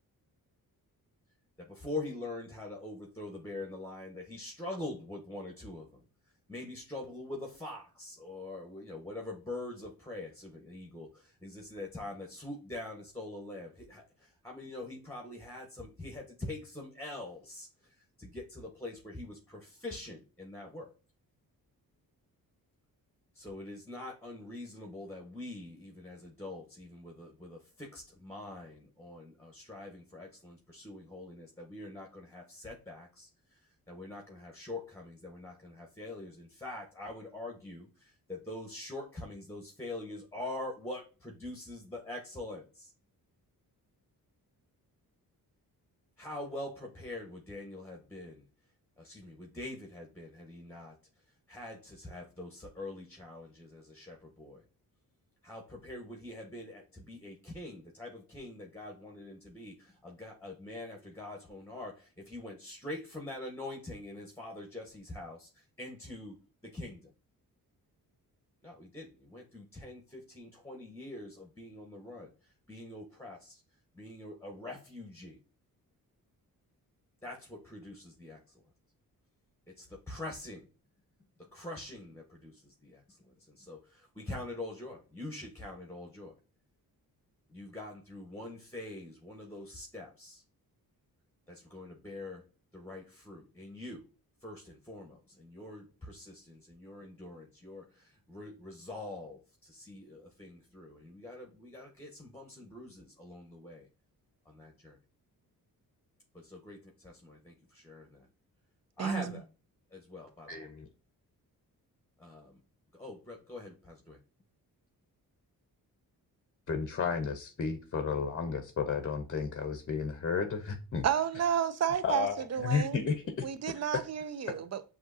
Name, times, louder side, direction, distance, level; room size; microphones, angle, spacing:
voice 1, 1.6-6.0 6.5-20.9 23.3-42.9 46.2-48.5 49.0-51.0 51.5-54.6 55.4-67.1 68.6-73.6 73.9-75.4 77.2-78.4 79.7-80.7 81.4-86.4 87.5-90.4 91.5-92.4 92.7-94.1 94.4-103.9 104.4-105.0 106.3-108.3 109.0-109.4 109.9-110.6 112.2-112.6 112.9-114.2, left 2 dB, 5° left, 1.1 m, -44 dB
voice 2, 109.0-109.3 121.0-123.0 123.4-124.8, right 8 dB, 45° right, 0.5 m, -31 dB
voice 3, 110.5-110.8 116.7-121.1 122.0-122.4 122.6-123.2, left 5 dB, 35° left, 0.7 m, -32 dB
7.1 x 2.8 x 2.6 m
cardioid pair, 110°, 36 cm